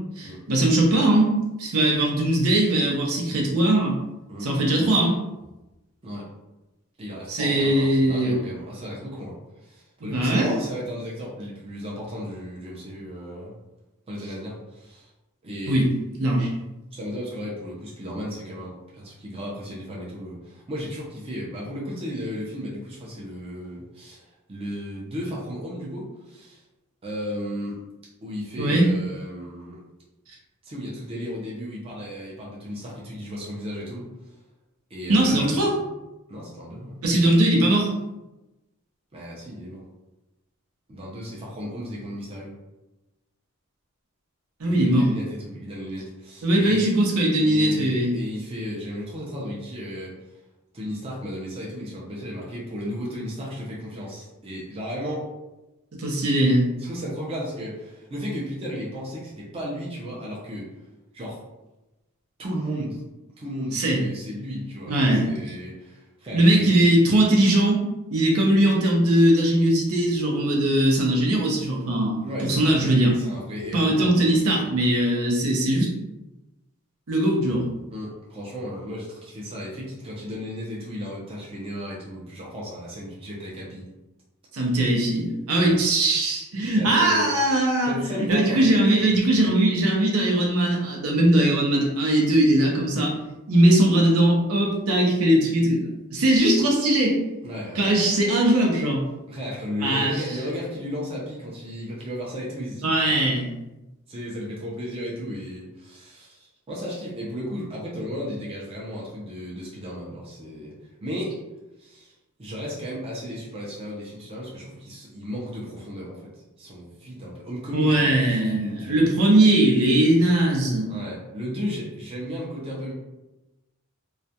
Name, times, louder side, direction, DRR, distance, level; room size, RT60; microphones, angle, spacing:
voice 1, 0.2-1.3 1.6-4.0 4.4-5.2 7.3-8.4 10.0-10.5 15.7-15.9 16.2-16.5 28.6-28.9 35.1-35.8 37.0-37.9 44.6-45.1 46.4-48.2 55.9-56.7 63.7-64.0 64.9-65.3 66.3-67.8 68.1-73.1 73.7-75.9 77.1-77.7 84.5-88.0 88.3-93.1 93.5-97.2 97.7-99.0 99.8-100.2 102.8-103.5 117.7-120.9, right 1 dB, 80° right, -1 dB, 0.6 m, -20 dB
voice 2, 7.0-13.5 14.1-15.1 15.4-15.9 16.9-26.6 27.0-27.8 28.2-29.8 30.6-34.4 34.9-35.6 36.3-37.0 39.1-39.8 40.9-42.5 44.6-46.9 47.4-50.1 50.7-55.3 56.4-56.5 56.8-60.7 61.1-61.4 62.4-63.0 63.4-66.7 72.2-74.6 77.9-83.9 85.7-85.8 86.7-87.3 87.9-89.1 89.4-89.5 97.4-98.0 99.3-103.2 104.1-111.4 111.8-112.1 112.4-116.3 116.6-119.1 120.8-122.9, equal, 25° right, -5 dB, 0.4 m, -34 dB
2.3 x 2.1 x 2.7 m, 1.0 s
head